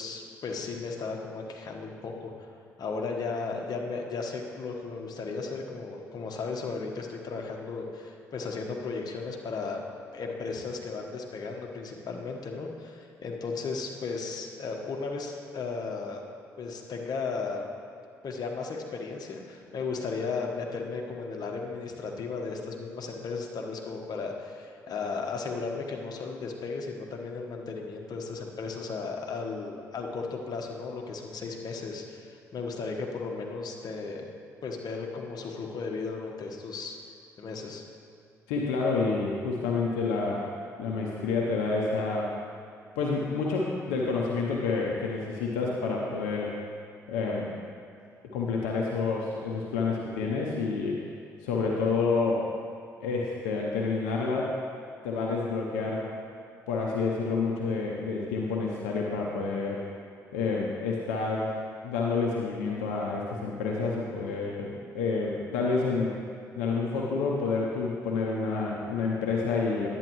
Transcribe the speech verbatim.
pues sí me estaba como quejando un poco. Ahora ya, ya, me, ya sé lo que me gustaría hacer, como, como sabes, ahorita estoy trabajando pues haciendo proyecciones para empresas que van despegando principalmente, ¿no? Entonces, pues eh, una vez ah, pues tenga pues ya más experiencia, me gustaría meterme como en el área administrativa de estas mismas empresas, tal vez como para ah, asegurarme que no solo el despegue, sino también el mantenimiento de estas empresas a- al, al corto plazo, ¿no? Lo que son seis meses. Me gustaría que por lo menos te, pues ver como su flujo de vida durante estos meses. Sí, claro, y justamente la, la maestría te da esa, pues mucho del conocimiento que, que necesitas para poder eh, completar esos, esos planes que tienes y sobre todo, este, al terminarla, te va a desbloquear, por así decirlo, mucho de- del tiempo necesario para poder eh, estar dándole seguimiento a estas empresas y poder, eh, tal vez en, en algún futuro, poder tú poner una, una empresa y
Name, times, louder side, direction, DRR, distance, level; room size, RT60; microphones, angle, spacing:
voice 1, 0.0-2.5 2.8-9.8 10.1-16.2 16.6-17.6 18.2-34.2 34.6-37.0 37.4-37.8, left 4 dB, 55° left, 1 dB, 1.2 m, -35 dB
voice 2, 38.5-40.5 40.8-42.3 43.0-46.5 47.1-47.5 48.3-51.0 51.4-52.4 53.0-54.6 55.0-56.1 56.7-59.9 60.3-61.5 61.8-66.1 66.6-69.9, left 4 dB, 85° left, -2 dB, 0.8 m, -29 dB
10.5 x 8.8 x 3.1 m, 2.5 s
hypercardioid pair, 50°, 8 cm